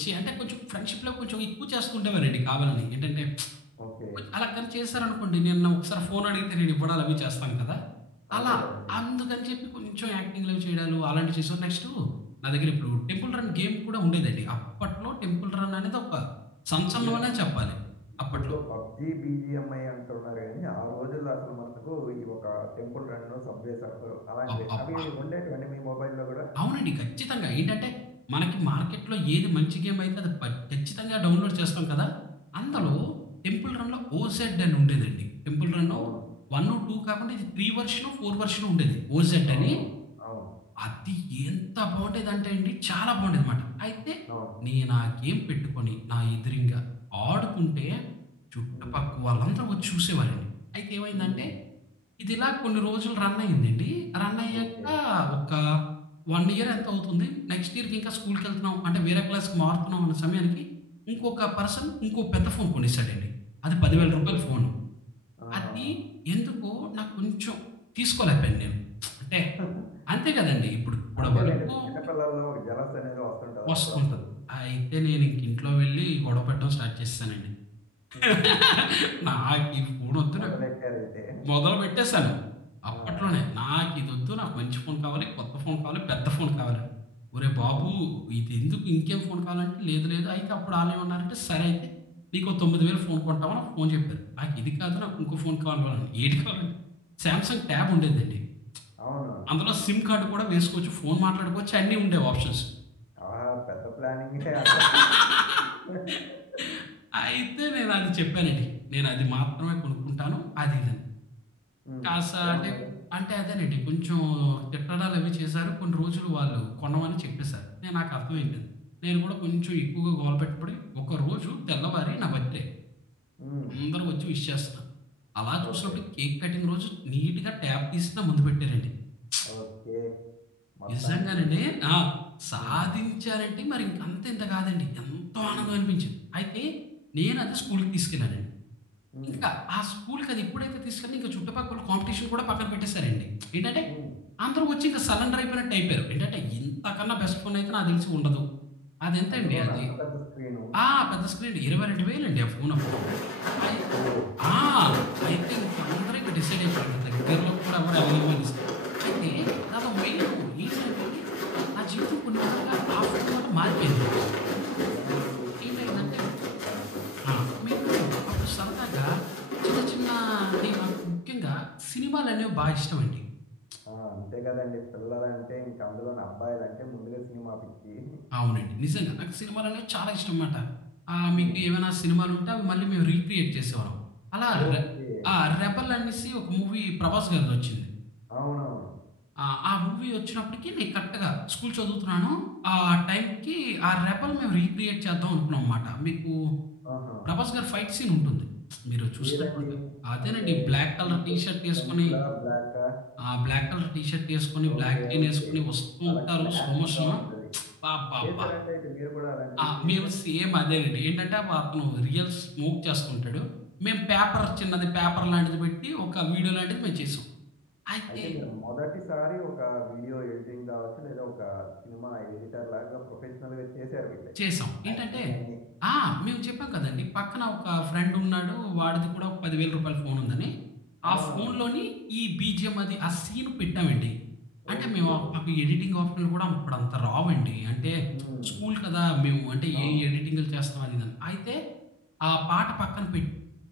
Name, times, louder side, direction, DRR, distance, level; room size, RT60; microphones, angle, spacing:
voice 1, 0.0-3.5 4.1-7.8 8.3-8.6 8.9-12.1 12.4-16.3 16.7-17.7 18.2-18.4 24.5-25.0 26.6-27.9 28.3-32.1 32.5-33.1 33.4-36.1 36.5-39.8 40.8-44.2 44.6-46.8 47.1-48.0 48.5-50.4 50.7-51.5 52.2-55.8 56.3-60.6 61.1-63.3 63.6-64.7 65.5-66.0 66.2-67.6 67.9-68.7 69.0-69.5 70.1-71.9 73.7-74.2 74.5-77.5 78.1-80.5 81.4-82.4 82.8-86.8 87.3-91.7 92.3-96.7 97.2-98.4 99.5-102.7 104.6-105.6 106.1-106.2 106.6-106.8 107.1-111.0 112.0-112.8 113.1-118.6 119.0-122.6 123.7-124.8 125.3-128.9 129.3-129.5 130.9-132.1 132.4-136.7 137.1-138.4 139.2-143.3 143.5-143.8 144.4-148.5 149.0-149.9 150.7-153.0 153.6-153.8 154.4-158.5 159.0-161.2 161.7-164.3 165.6-166.3 167.2-169.2 169.6-173.2 178.3-180.6 181.1-183.9 184.3-184.8 185.2-187.8 189.4-196.5 197.2-198.4 198.8-199.7 200.0-202.2 203.2-207.2 207.5-208.5 209.6-213.5 213.8-217.2 217.9-218.3 224.4-225.3 225.8-230.5 231.0-234.1 234.7-238.0 238.4-241.6 242.2-243.3, left 3 dB, 80° left, 3 dB, 1.4 m, -27 dB
voice 2, 3.8-4.3 8.3-8.9 16.9-17.2 18.3-26.5 32.7-33.0 35.9-36.2 39.4-39.8 40.2-40.5 44.3-44.5 48.7-49.1 51.1-51.5 54.5-54.9 63.9-64.5 65.4-66.0 69.6-69.7 70.0-70.1 71.2-74.2 78.1-78.5 80.4-81.6 82.9-83.3 87.5-87.9 99.0-99.5 103.2-105.4 105.8-106.8 111.8-112.1 112.4-112.9 118.3-118.6 123.4-123.8 125.6-126.0 129.4-130.1 130.8-131.6 132.6-132.9 135.4-135.7 139.1-139.4 143.9-144.1 149.3-150.7 153.5-154.3 159.2-159.6 164.9-167.1 173.9-178.2 181.3-181.7 184.5-185.3 188.3-188.9 196.8-197.3 199.2-199.9 200.2-200.7 201.0-201.2 201.7-203.0 204.6-205.6 206.0-207.5 208.2-210.2 218.1-224.3 224.8-225.6 231.0-231.5 234.6-235.4 238.1-238.7 239.7-240.0, left 1 dB, 45° left, 3 dB, 1.7 m, -35 dB
sound 1, 152.7-171.0, left 1 dB, 60° left, 3.0 m, -31 dB
10.0 x 6.8 x 6.6 m, 0.80 s
head